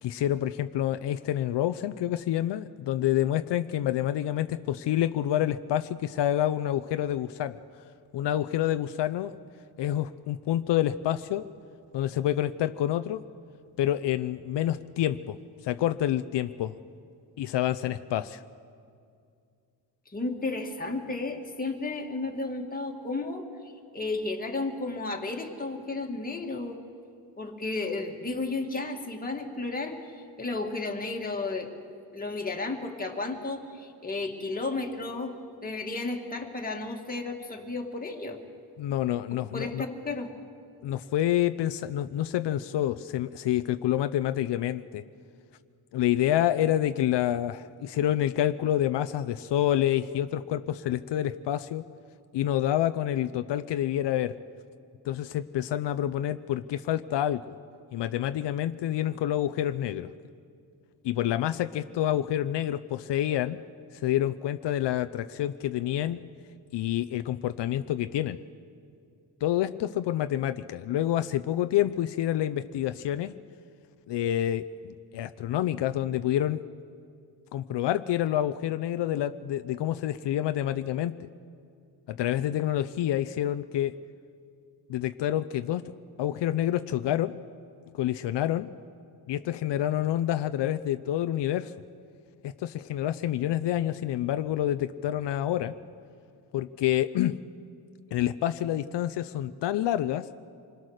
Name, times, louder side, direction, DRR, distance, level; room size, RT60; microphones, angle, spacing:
voice 1, 0.0-7.6 8.1-9.4 9.8-11.4 11.9-13.2 13.8-15.4 15.6-16.7 17.4-18.4 38.8-39.8 40.8-45.0 45.9-51.8 52.3-54.3 55.1-57.6 57.9-60.1 61.0-63.6 63.9-66.3 66.7-68.4 69.4-73.4 74.1-76.6 77.5-81.3 82.1-83.9 84.9-85.9 86.2-87.3 87.9-88.7 89.3-91.7 92.4-95.7 96.5-97.4 98.1-100.3, left 12 dB, 80° left, 11 dB, 0.7 m, -28 dB
voice 2, 20.1-23.4 23.9-26.8 27.4-30.0 30.4-31.8 32.1-38.4 39.3-40.3, left 3 dB, 20° left, 1 dB, 2.1 m, -33 dB
26.5 x 21.0 x 6.5 m, 2.4 s
wide cardioid pair, 140°, 42 cm